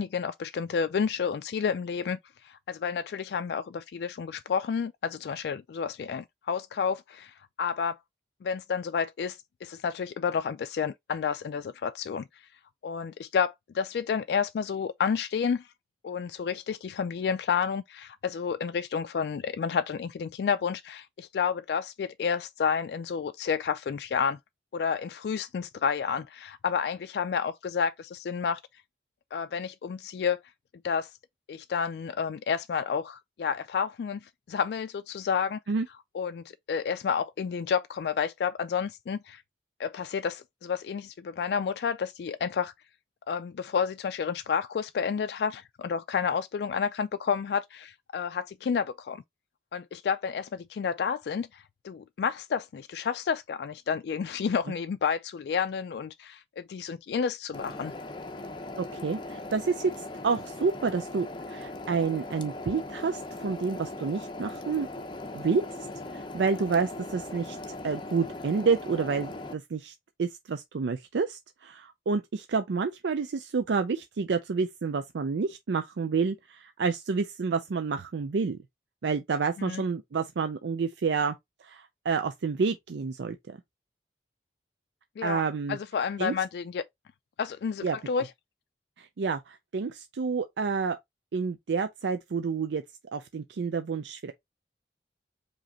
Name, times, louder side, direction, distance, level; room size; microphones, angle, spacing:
voice 1, 0.0-2.2 2.4-8.0 8.4-12.2 12.8-15.7 16.0-24.4 24.7-28.6 29.3-30.4 30.8-31.1 31.5-34.2 34.5-35.6 36.1-39.4 39.8-42.7 43.3-49.2 49.7-57.9 79.6-79.8 85.2-85.4 85.7-86.8 87.4-88.3, left 6 dB, 65° left, 0.3 m, -30 dB
sound 1, 57.5-69.5, left 2 dB, 25° left, 0.6 m, -39 dB
voice 2, 59.0-64.9 65.3-65.9 66.1-69.9 70.2-78.6 79.0-81.4 81.6-83.6 85.2-85.8 86.2-86.4 87.8-88.0 89.0-91.0 91.3-92.8 93.1-94.3, right 5 dB, 80° right, 0.4 m, -29 dB
4.9 x 3.1 x 2.8 m
head